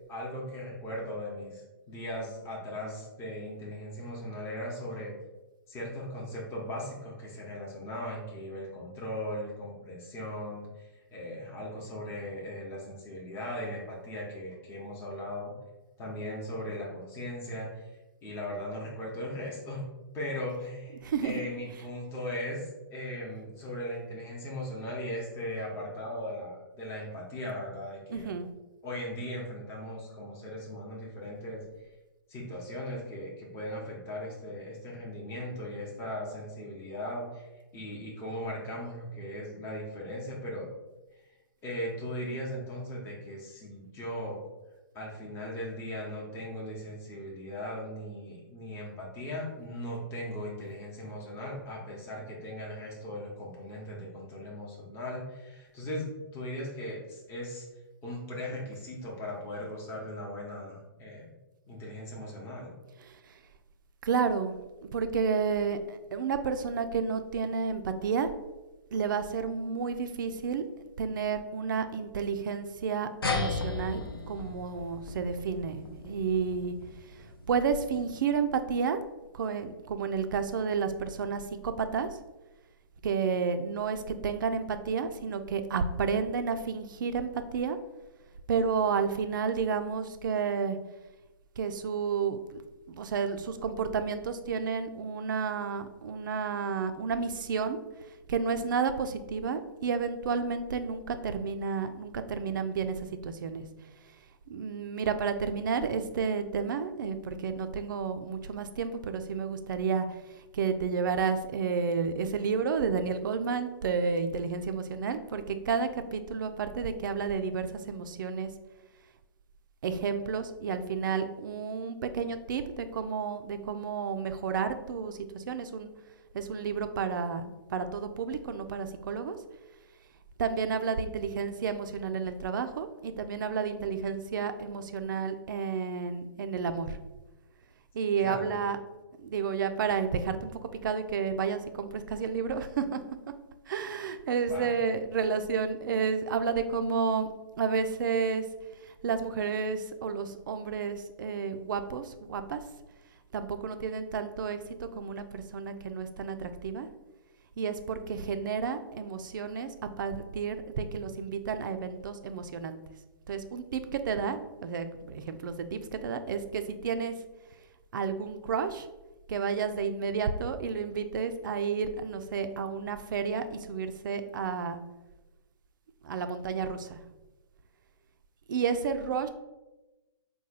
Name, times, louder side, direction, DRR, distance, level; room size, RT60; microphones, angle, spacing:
voice 1, 0.1-5.2 5.7-15.5 16.0-17.9 18.2-19.9 20.1-28.4 28.8-31.6 32.3-40.7 41.6-44.4 44.9-57.6 58.0-61.3 61.7-62.8 138.2-138.6 144.5-144.7, left 1 dB, 20° left, -3 dB, 0.8 m, -38 dB
voice 2, 21.0-21.5 21.8-21.9 28.1-28.5 63.0-63.2 64.0-64.6 64.9-68.3 68.9-70.6 71.0-74.0 74.3-76.7 77.2-79.0 79.3-82.1 83.0-87.8 88.5-90.8 91.6-92.6 92.9-97.8 98.3-103.7 104.5-110.1 110.5-118.5 119.8-125.9 126.3-129.4 130.4-137.0 137.9-138.8 139.2-140.5 140.8-143.0 143.7-147.3 147.6-148.4 148.8-152.6 153.3-156.9 157.6-162.8 163.3-167.1 167.9-168.9 169.3-174.8 176.0-177.0 178.5-179.3, right 6 dB, 55° right, 9 dB, 0.4 m, -31 dB
sound 1, 73.2-78.1, left 3 dB, 75° left, 0.8 m, -36 dB
4.1 x 2.2 x 3.9 m, 1.1 s
figure-of-eight pair, 120°, 12 cm